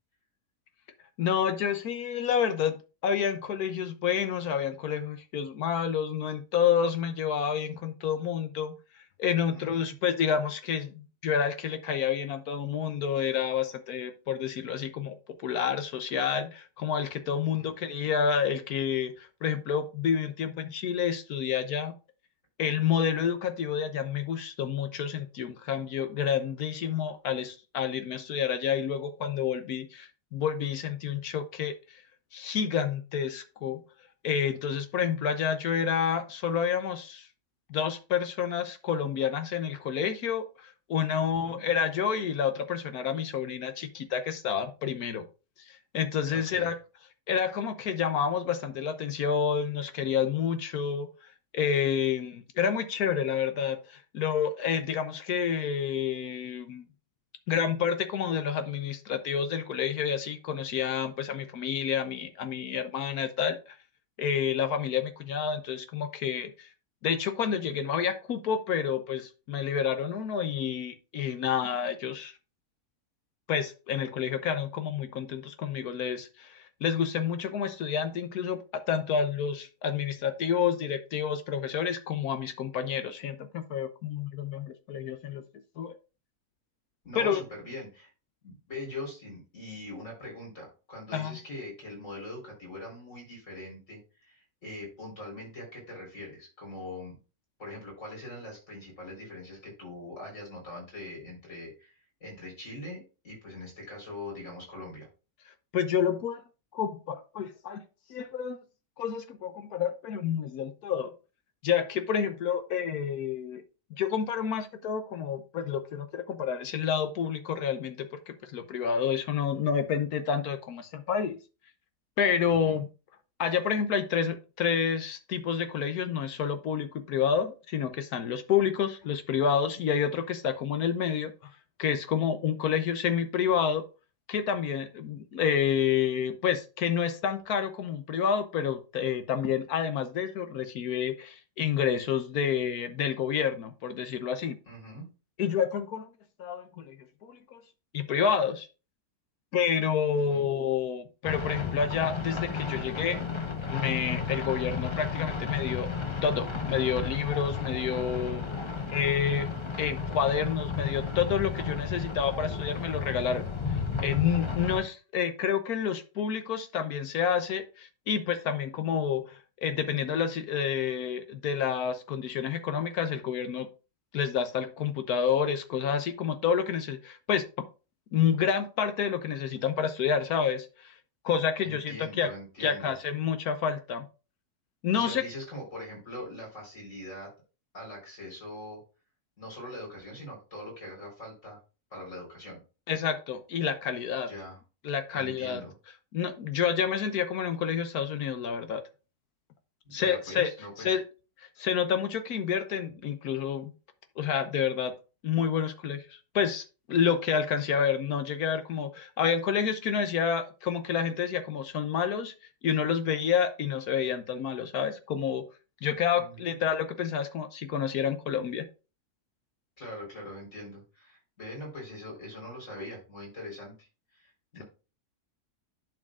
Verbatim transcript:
No, yo sí, la verdad, habían colegios buenos, habían colegios malos, no en todos me llevaba bien con todo mundo, en otros, pues digamos que yo era el que le caía bien a todo mundo, era bastante, por decirlo así, como popular, social, como el que todo mundo quería, el que, por ejemplo, viví un tiempo en Chile, estudié allá. El modelo educativo de allá me gustó mucho, sentí un cambio grandísimo al, es- al irme a estudiar allá y luego cuando volví, volví y sentí un choque gigantesco. Eh, entonces, por ejemplo, allá yo era, solo habíamos dos personas colombianas en el colegio, uno era yo y la otra persona era mi sobrina chiquita que estaba primero. Entonces Ok. era, era como que llamábamos bastante la atención, nos querían mucho. Eh, era muy chévere, la verdad. Lo, eh, digamos que gran parte como de los administrativos del colegio y así conocían pues a mi familia, a mi, a mi hermana y tal, eh, la familia de mi cuñado, entonces como que, de hecho cuando llegué no había cupo, pero pues me liberaron uno y, y nada, ellos pues en el colegio quedaron como muy contentos conmigo, les, les gusté mucho como estudiante, incluso a- tanto a los administrativos, directivos, profesores, como a mis compañeros. Siento que fue como uno de los mejores colegios en los que estuve. No, Pero, súper bien. Ve, Justin, y una pregunta. Cuando dices ajá, que, que el modelo educativo era muy diferente, eh, puntualmente, ¿a qué te refieres? Como, por ejemplo, ¿cuáles eran las principales diferencias que tú hayas notado entre, entre, entre Chile y, pues, en este caso, digamos, Colombia? pues yo lo puedo comparar, pues hay ciertas cosas que puedo comparar, pero no es del todo. Ya que, por ejemplo, eh, yo comparo más que todo como, pues lo que uno quiere comparar es el lado público realmente, porque pues lo privado, eso no, no depende tanto de cómo está el país. Ujú. Pero allá, por ejemplo, hay tres, tres tipos de colegios, no es solo público y privado, sino que están los públicos, los privados y hay otro que está como en el medio, que es como un colegio semiprivado, que también, eh, pues, que no es tan caro como un privado, pero eh, también, además de eso, recibe ingresos de, del gobierno, por decirlo así. Ujú. Y yo acá en Colombia he estado en colegios públicos y privados. Ujú. Pero, pero por ejemplo, allá desde que yo llegué, me, el gobierno prácticamente me dio todo, me dio libros, me dio eh, eh, cuadernos, me dio todo lo que yo necesitaba para estudiar, me lo regalaron. Eh, n- no es, eh, creo que en los públicos también se hace y pues también como eh, dependiendo de las, eh, de las condiciones económicas, el gobierno les da hasta el computadores, cosas así, como todo lo que necesitan. Pues gran parte de lo que necesitan para estudiar, ¿sabes? Cosa que yo siento que, Entiendo, a- que acá entiendo. hace mucha falta. O No sea, sé, dices como, por ejemplo, la facilidad al acceso, no solo a la educación, sino a todo lo que haga falta para la educación. exacto, y la calidad, Ya, la calidad. entiendo. No, yo allá me sentía como en un colegio de Estados Unidos, la verdad. Se, Vea se, pues, no pues, se, se nota mucho que invierten, incluso, o sea, de verdad, muy buenos colegios. Pues lo que alcancé a ver, no llegué a ver como, habían colegios que uno decía, como que la gente decía como son malos y uno los veía y no se veían tan malos, ¿sabes? Como yo quedaba, mm, literal, lo que pensaba es como si conocieran Colombia. claro, claro, entiendo. Ve, no, pues eso, eso no lo sabía, muy interesante. No,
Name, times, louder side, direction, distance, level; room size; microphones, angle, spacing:
voice 1, 1.2-8.7 9.2-15.1 15.4-21.9 22.6-31.7 32.3-33.8 34.2-37.3 37.7-45.2 45.7-46.7 47.3-51.1 51.5-56.8 57.5-63.8 64.2-66.7 67.0-72.3 73.5-85.4 85.8-86.0 87.1-87.4 91.1-91.4 105.7-106.4 106.7-107.8 108.1-108.6 109.0-111.1 111.6-113.6 114.0-121.4 122.2-122.9 123.4-131.3 131.8-133.8 134.3-144.6 145.4-146.1 146.4-147.0 147.2-147.6 147.9-148.7 149.5-153.2 153.7-155.9 156.2-158.4 158.9-159.5 159.8-173.7 174.1-177.4 178.1-180.9 181.2-182.3 182.6-184.1 184.8-185.2 192.9-194.3 194.8-195.6 196.1-198.8 199.9-200.5 200.8-201.0 201.4-203.7 204.2-204.9 205.2-212.3 212.6-215.5 215.8-218.7, left 8 dB, 70° left, 1.2 m, -29 dB
voice 2, 9.5-10.0 17.5-17.7 41.2-41.6 46.3-46.7 87.0-88.1 88.4-97.2 97.6-105.1 122.5-122.8 144.7-145.1 150.2-150.5 181.6-183.0 184.9-187.3 187.7-188.8 189.4-191.6 191.9-192.6 194.3-194.6 195.1-195.7 199.8-201.0 216.1-216.6 219.8-223.9 224.1-224.6, left 1 dB, 50° left, 4.7 m, -42 dB
sound 1, 151.2-164.8, left 5 dB, 30° left, 0.5 m, -33 dB
10.5 x 6.0 x 2.4 m
omnidirectional pair, 1.7 m